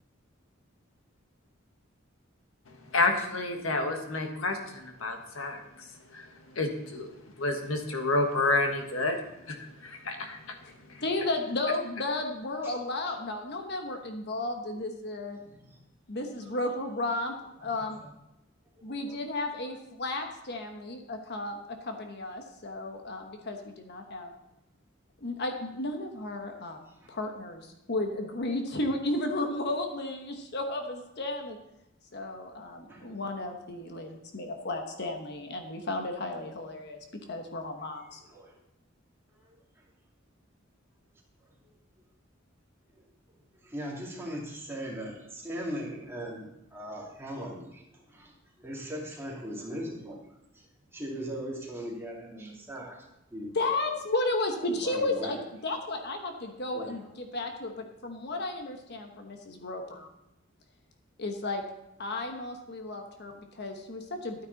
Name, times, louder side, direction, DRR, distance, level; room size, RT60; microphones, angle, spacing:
voice 1, 2.7-5.6 6.1-6.3 6.5-9.2 9.5-10.4 10.9-11.0, left 2 dB, 90° left, 4 dB, 1.5 m, -29 dB
voice 2, 11.0-15.4 16.1-17.4 17.6-18.0 18.8-24.3 25.2-26.8 27.1-31.6 32.1-37.0 37.3-38.2 53.5-60.1 61.2-61.6 62.0-64.5, left 2 dB, 55° left, 4 dB, 1.2 m, -33 dB
voice 3, 15.4-15.8 16.4-16.6 18.8-19.2 26.9-27.1 32.9-33.2 38.2-38.5 39.3-39.5 42.9-43.0 43.3-43.4 43.6-48.3 48.6-50.2 50.5-50.6 50.9-53.1 53.3-53.6 54.6-55.4 56.7-57.0, equal, 15° right, -4 dB, 2.7 m, -39 dB
12.0 x 9.5 x 4.1 m, 0.89 s
head